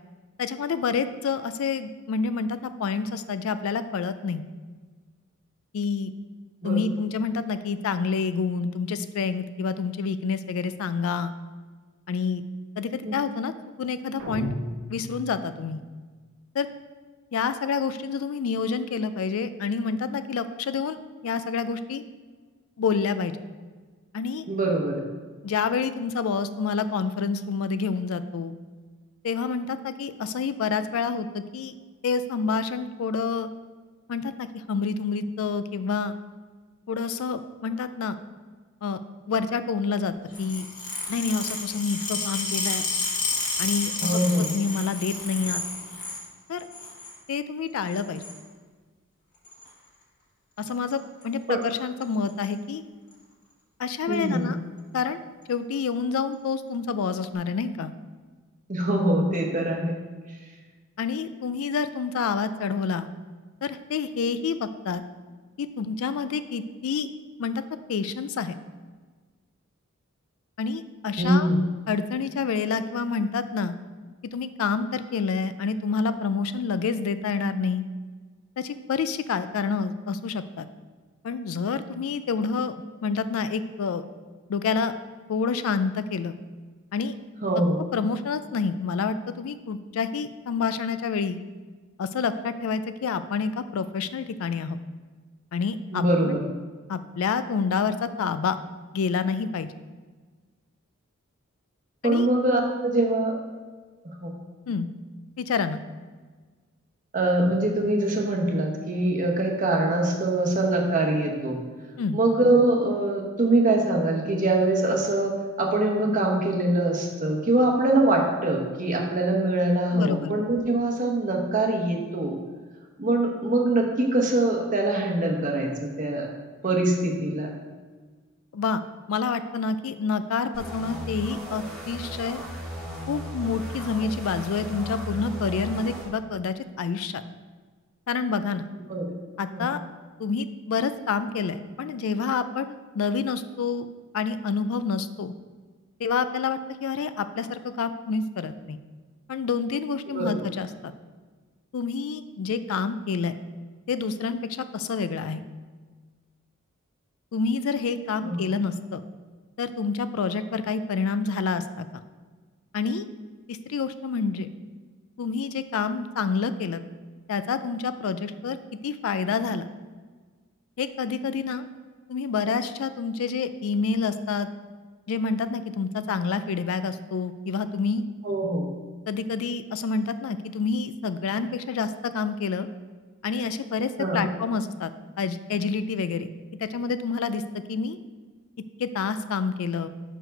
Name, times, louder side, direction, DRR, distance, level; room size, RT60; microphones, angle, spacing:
voice 1, 0.4-4.4 5.7-6.1 6.6-11.3 12.1-12.5 12.8-13.5 13.8-14.5 14.9-15.8 16.5-16.7 17.3-21.0 21.2-22.0 22.8-23.4 24.1-24.5 25.4-28.5 29.2-31.7 32.0-33.5 34.1-36.1 36.9-38.2 38.8-39.0 39.3-40.7 41.1-42.8 43.6-45.6 46.5-46.7 47.3-48.2 50.6-52.8 53.8-54.6 54.9-55.2 55.5-57.9 61.0-63.1 63.6-65.0 65.6-67.1 67.4-67.6 67.9-68.6 70.6-71.5 71.9-73.7 74.3-77.8 78.6-80.7 81.2-82.8 83.0-84.0 84.5-84.9 85.3-86.4 86.9-87.2 87.9-91.4 92.0-94.8 95.5-96.3 96.9-98.6 98.9-99.7 102.0-102.3 104.7-104.9 105.4-105.8 112.0-112.2 119.9-120.3 128.5-128.8 129.1-132.4 133.1-137.2 138.1-138.7 139.4-139.8 140.2-143.9 144.1-145.3 146.0-148.8 149.3-150.9 151.7-153.3 153.9-155.4 157.3-159.0 159.6-161.9 162.7-163.1 163.5-164.5 165.2-166.8 167.3-168.6 168.8-169.7 170.8-171.7 172.1-174.5 175.1-178.0 179.1-182.7 183.2-184.9 185.2-186.3 186.6-187.4 187.7-188.0 188.8-189.9, left 5 dB, 80° left, 12 dB, 0.4 m, -28 dB
sound 1, 14.2-15.7, left 1 dB, 65° right, 1.2 m, -34 dB
voice 2, 24.5-25.0 44.0-44.5 51.5-51.6 54.1-54.5 58.7-60.0 71.2-71.6 87.4-87.8 95.9-96.4 102.0-103.3 104.2-104.3 107.1-111.6 112.1-115.3 115.6-122.3 123.0-126.3 126.6-127.5 138.9-139.0 139.5-139.7 150.1-150.4 158.2-158.4 178.2-178.7 184.0-184.3, right 1 dB, 40° right, 1 dB, 1.0 m, -23 dB
sound 2, 40.3-46.2 46.6-47.1 47.9-48.4 49.5-49.7 50.6-50.9 51.2-51.3 51.6-51.7 52.0-52.5 53.1-53.2 54.1-54.2, left 3 dB, 40° left, 1.5 m, -31 dB
sound 3, 130.5-136.1, equal, ahead, 1.3 m, -36 dB
6.0 x 4.6 x 5.2 m, 1.4 s
head